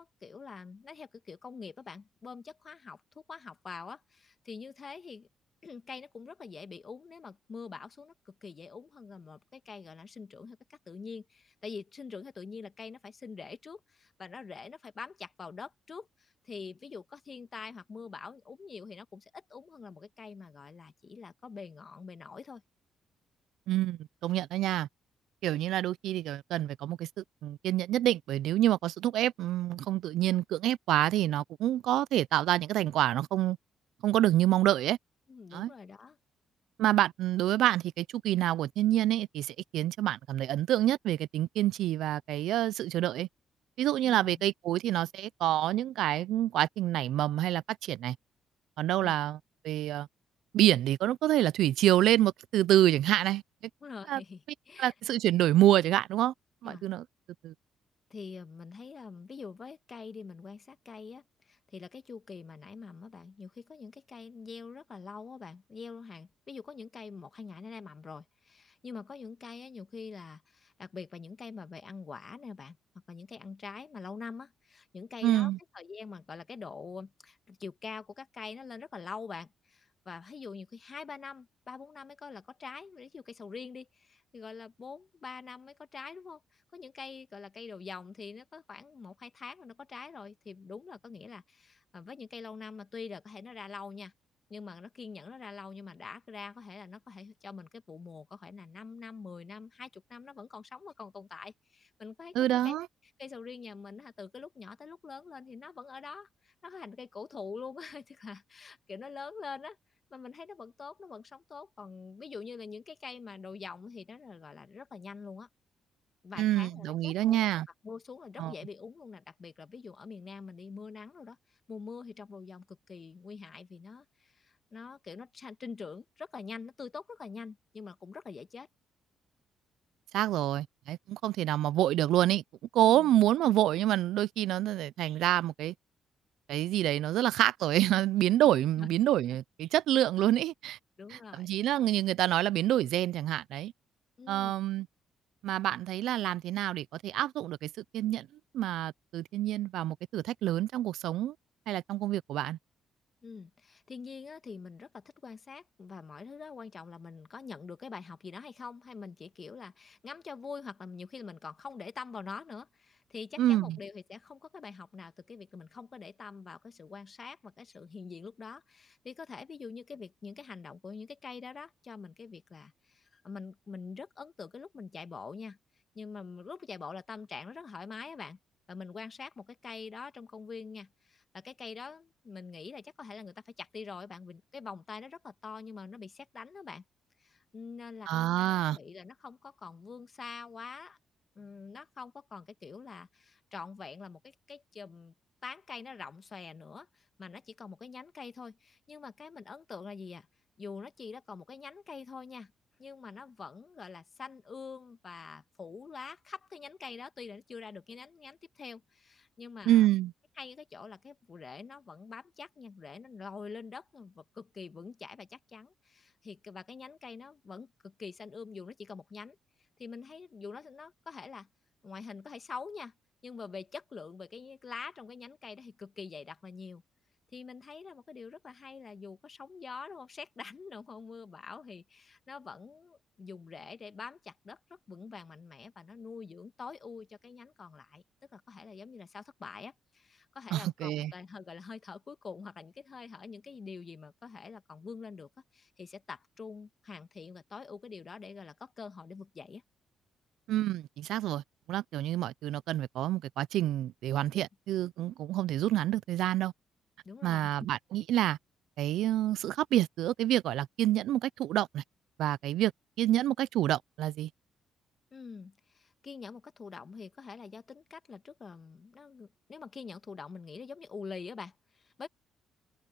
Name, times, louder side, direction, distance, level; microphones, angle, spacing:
voice 1, 0.0-5.3 5.6-22.6 35.3-36.2 44.0-44.5 49.0-49.1 53.8-54.9 56.6-56.8 58.1-72.8 73.1-94.1 94.5-102.3 102.6-102.8 103.2-109.8 110.1-115.5 116.2-117.4 117.8-121.4 121.7-128.7 132.9-133.1 138.8-138.9 141.0-141.5 144.2-144.5 153.2-175.6 175.9-178.4 178.7-186.8 187.2-188.1 188.4-191.0 191.3-195.1 195.4-200.3 200.6-202.5 202.8-209.9 210.4-219.4 219.8-221.5 221.8-222.9 223.2-226.8 227.3-238.0 238.3-249.6 254.3-254.4 257.0-257.7 265.1-272.1, left 5 dB, 40° left, 1.6 m, -45 dB
voice 2, 23.7-24.9 25.4-33.6 34.0-35.0 35.5-35.7 36.8-43.3 43.8-48.2 48.8-49.4 49.6-50.1 50.5-53.4 54.1-54.2 54.8-56.3 56.6-57.0 57.4-57.5 75.2-75.6 102.3-102.9 116.4-117.7 118.4-118.5 130.1-132.4 132.7-135.7 136.5-140.8 141.1-143.7 144.3-144.9 145.4-148.3 148.5-151.3 151.7-152.6 163.4-163.8 188.1-188.8 209.7-210.1 240.5-241.1 250.5-251.4 251.7-256.5 257.2-258.4 258.8-261.8 262.2-262.7 263.0-264.3, right 13 dB, 85° right, 0.5 m, -27 dB
cardioid pair, 90°, 0 cm